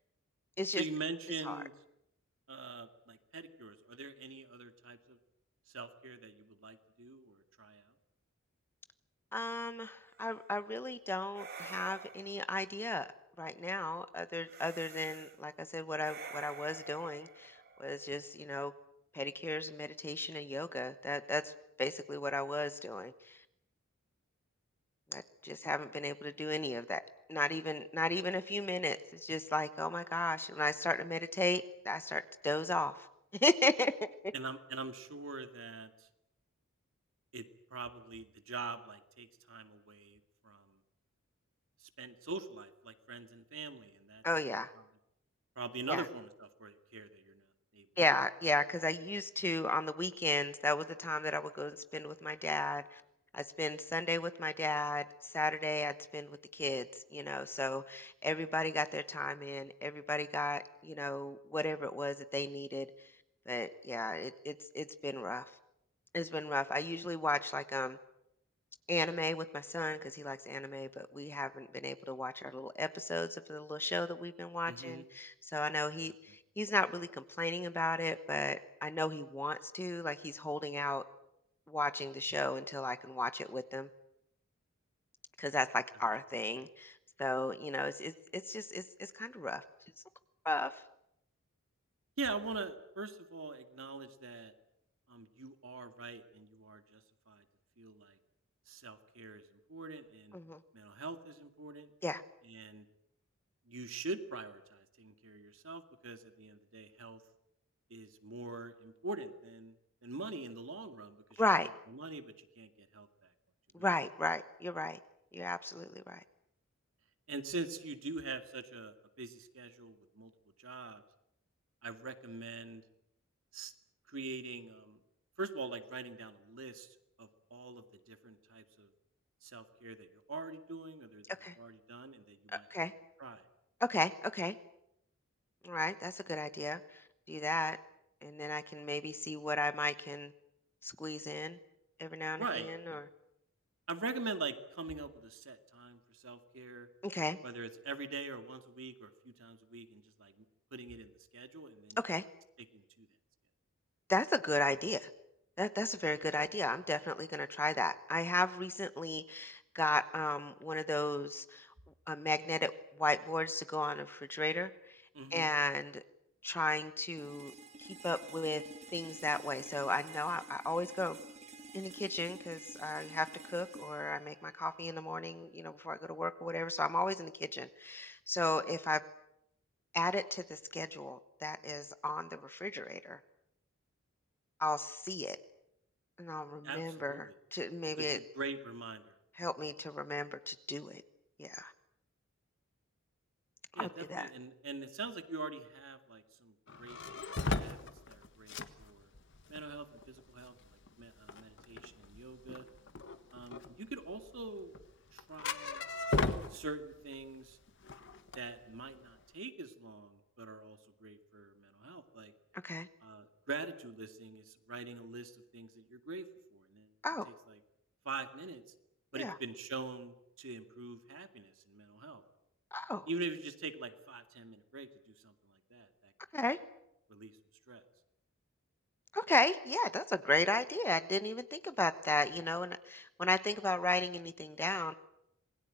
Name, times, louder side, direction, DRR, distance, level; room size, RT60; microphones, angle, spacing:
voice 1, 0.8-1.7 2.5-5.2 5.7-7.9 34.3-36.1 37.3-37.5 37.7-40.8 41.8-44.2 45.6-47.5 47.7-47.9 74.7-75.1 92.2-94.5 95.1-97.0 97.3-97.4 97.8-98.2 98.7-100.4 100.7-101.9 102.4-102.9 103.7-107.2 107.9-109.8 110.0-111.4 111.9-113.3 113.8-113.9 117.3-120.3 120.6-121.0 121.8-122.8 123.5-123.7 124.1-125.0 125.4-128.9 129.4-131.3 131.6-132.7 133.2-133.5 142.3-142.8 143.9-146.9 147.4-150.5 150.7-152.0 152.7-153.1 165.1-165.5 186.6-187.3 188.0-189.2 193.7-197.0 197.6-197.8 198.1-199.1 199.5-202.6 203.3-204.7 205.1-205.8 206.5-207.6 208.3-212.3 213.0-216.3 216.5-216.9 217.3-217.6 218.0-218.6 219.1-222.2 223.1-226.1 227.1-227.4 227.7-227.8, right 3 dB, 80° right, 9 dB, 2.3 m, -44 dB
voice 2, 9.3-13.1 13.4-18.7 19.1-21.5 21.8-23.4 25.1-27.0 27.3-33.1 33.3-34.3 44.2-44.7 45.9-46.0 48.0-53.0 53.3-62.9 63.5-65.5 66.1-68.0 68.9-81.0 81.7-83.9 85.4-89.6 90.4-90.8 100.3-100.6 102.0-102.2 111.4-111.7 113.7-115.0 115.3-116.2 131.4-131.5 132.7-132.9 133.8-134.6 135.6-137.8 138.2-140.3 140.8-141.6 142.0-143.0 147.0-147.4 152.0-152.2 154.1-155.1 155.6-161.7 162.1-162.7 163.0-165.0 165.3-166.0 166.4-167.5 167.8-168.6 168.9-171.2 171.7-179.0 179.9-183.2 184.6-185.4 186.2-188.2 189.4-191.0 191.4-191.7 193.8-194.3 212.6-212.9 217.0-217.3 219.2-219.3 222.7-223.1 226.3-226.6 229.1-234.9, left 2 dB, 10° left, 13 dB, 1.1 m, -35 dB
sound 1, 10.1-10.5 11.3-12.6 14.5-15.4 16.0-18.3, right 5 dB, 50° right, 2.5 m, -49 dB
sound 2, 167.2-175.2, right 4 dB, 35° right, 2.7 m, -52 dB
sound 3, 196.7-207.2 207.5-209.2, left 3 dB, 65° left, 1.6 m, -38 dB
27.0 x 21.0 x 9.0 m, 0.78 s
head